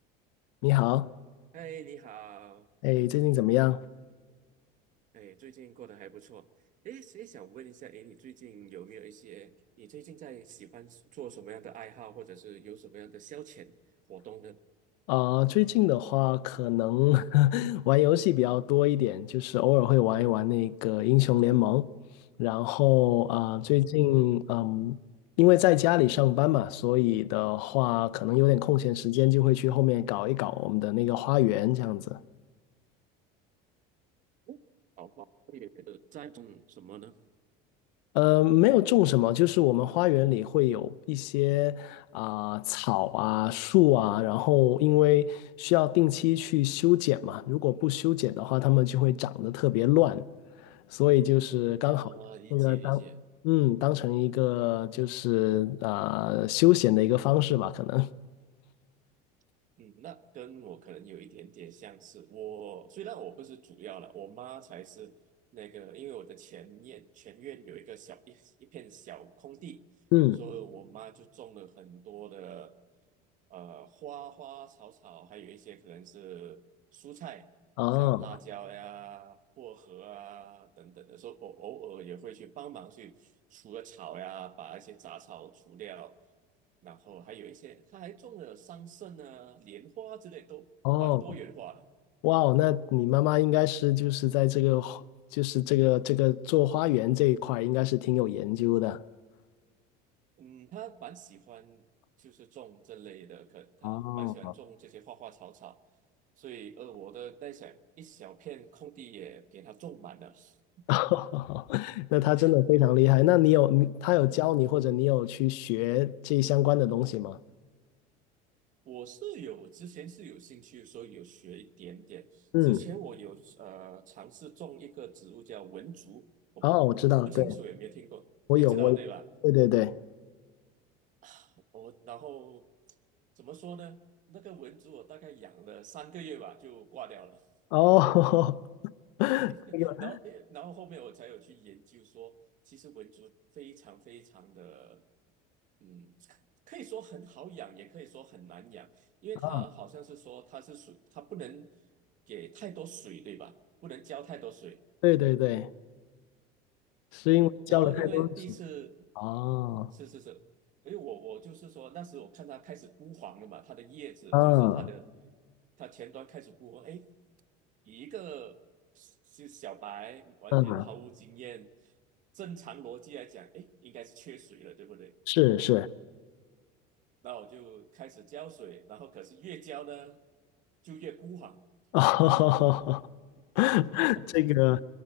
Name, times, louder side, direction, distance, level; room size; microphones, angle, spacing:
voice 1, 0.6-1.1 2.8-3.8 15.1-21.9 22.4-25.0 25.4-32.2 38.1-50.3 50.9-52.1 52.5-53.0 53.4-58.1 70.1-70.4 77.8-78.2 90.8-91.2 92.2-95.0 95.3-99.0 103.8-104.5 110.9-117.4 122.5-122.8 126.6-127.5 128.5-129.0 129.4-129.9 137.7-138.6 139.2-140.1 149.5-149.6 155.0-155.7 157.1-158.3 159.2-159.9 164.3-164.8 170.5-170.8 175.3-175.9 181.9-183.0 183.6-184.8, left 18 dB, 85° left, 0.7 m, -24 dB
voice 2, 1.5-2.6 5.1-6.5 6.8-13.8 14.1-14.6 23.7-23.8 34.5-34.6 35.0-37.2 51.9-53.2 59.8-65.2 65.5-69.8 70.4-72.8 73.5-76.6 76.9-77.5 78.0-86.1 86.8-90.7 91.0-91.8 100.4-101.8 102.2-105.8 106.4-111.0 112.4-112.5 118.8-126.3 126.5-126.7 127.2-128.3 128.6-129.2 131.2-132.6 133.4-134.0 134.3-137.4 139.5-142.3 142.7-145.0 145.8-146.4 146.7-151.7 152.3-153.6 153.8-154.8 157.3-159.1 159.9-160.4 160.8-165.0 165.8-167.1 167.9-168.6 168.9-171.9 172.3-175.1 177.2-180.2 180.8-181.6 183.6-184.4, right 10 dB, 40° right, 1.2 m, -45 dB
23.0 x 22.5 x 8.3 m
cardioid pair, 140°, 20 cm